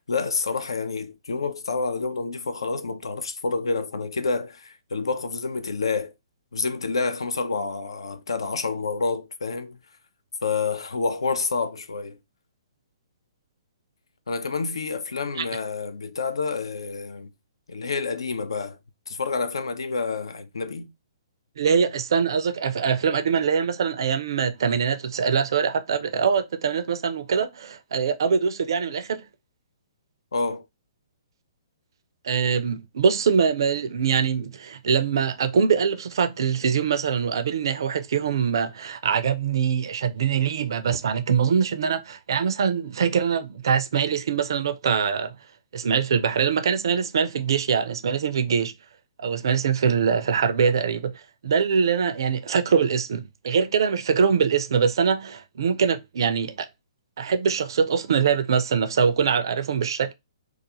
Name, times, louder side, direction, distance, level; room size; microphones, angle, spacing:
voice 1, 0.0-6.1 6.5-9.8 10.4-12.2 14.3-17.3 17.7-18.8 19.1-20.9 30.3-30.6, left 4 dB, 65° left, 0.4 m, -28 dB
voice 2, 21.6-29.3 32.2-45.3 45.7-48.7 49.2-56.7 57.2-60.1, right 6 dB, 55° right, 0.4 m, -23 dB
2.4 x 2.3 x 2.8 m
figure-of-eight pair, 120°, 3 cm